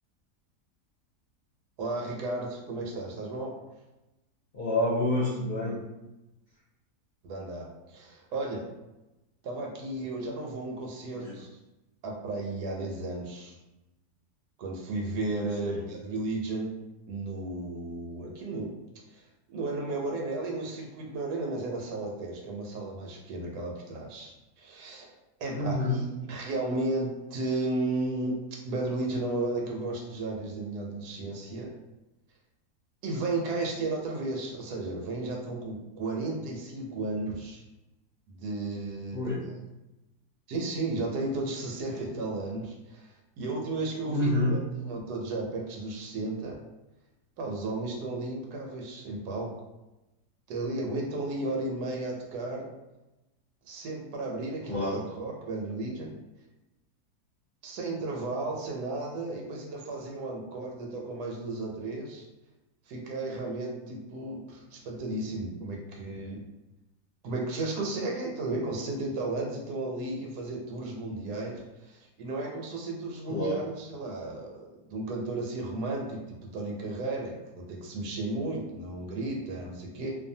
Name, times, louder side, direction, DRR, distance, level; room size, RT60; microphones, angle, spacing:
voice 1, 1.8-3.5 7.2-8.6 9.4-11.5 12.0-13.5 14.6-16.7 17.1-18.7 19.1-19.2 19.5-25.1 25.4-31.7 33.0-37.6 38.3-39.6 40.5-46.6 47.4-49.5 50.5-52.7 53.7-56.1 57.6-62.2 62.9-66.4 67.2-80.1, right 2 dB, 80° right, 0 dB, 1.1 m, -34 dB
voice 2, 4.5-5.8 11.1-11.4 15.6-15.8 25.5-26.0 39.1-39.5 44.1-44.5 54.7-55.0 73.3-73.6, left 1 dB, 60° left, -7 dB, 0.6 m, -28 dB
2.6 x 2.3 x 2.6 m, 0.99 s
omnidirectional pair, 1.7 m